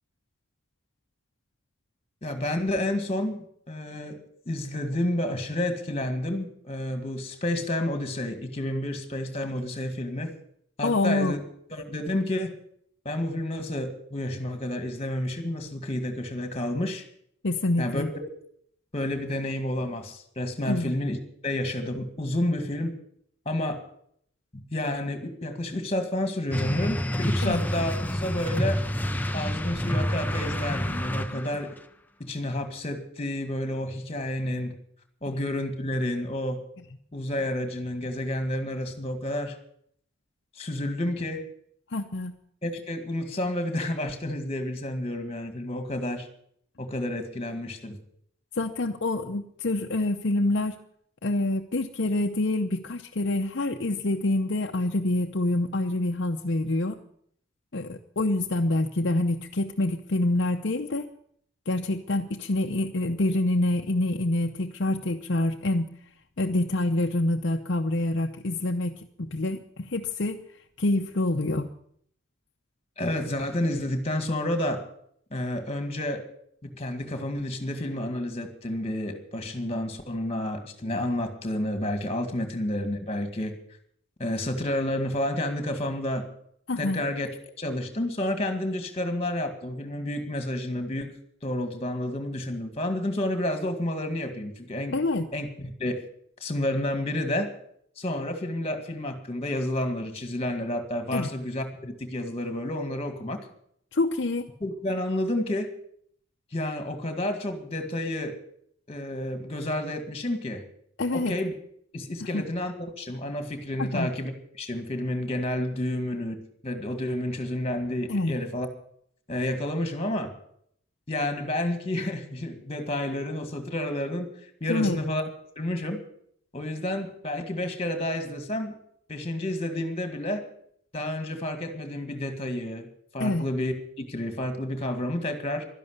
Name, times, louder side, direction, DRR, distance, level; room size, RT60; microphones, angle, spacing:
voice 1, 2.2-10.3 10.8-11.4 11.7-12.5 13.1-17.0 17.8-18.0 18.9-21.2 21.4-22.9 23.5-23.8 24.5-28.8 29.3-31.8 32.2-34.7 35.2-36.6 37.1-39.6 40.6-41.4 42.6-46.3 46.8-48.0 73.0-74.8 75.3-76.2 76.6-83.5 84.2-86.3 86.8-87.3 87.6-91.1 91.4-95.0 95.3-96.0 96.4-97.5 98.0-103.4 104.6-105.7 106.5-108.4 108.9-110.6 111.1-111.5 111.9-118.7 119.3-120.3 121.1-124.3 124.6-125.3 125.6-126.0 126.5-128.7 129.1-130.4 130.9-135.6, left 1 dB, 30° left, 7 dB, 1.9 m, -30 dB
voice 2, 10.8-11.4 17.4-18.1 20.7-20.9 27.4-27.6 31.3-31.5 35.3-35.4 41.9-42.3 48.6-50.7 51.2-57.0 57.7-61.1 61.7-65.9 66.4-68.9 69.2-70.4 70.8-71.7 86.7-87.0 94.9-95.3 101.1-101.3 103.9-104.5 111.0-111.3 112.2-112.4 113.8-114.1 118.1-118.4 124.7-125.0 133.2-133.4, left 2 dB, 60° left, 4 dB, 0.8 m, -26 dB
sound 1, 26.5-31.7, equal, 10° left, 0.6 m, -28 dB
12.5 x 11.0 x 8.0 m, 0.65 s
head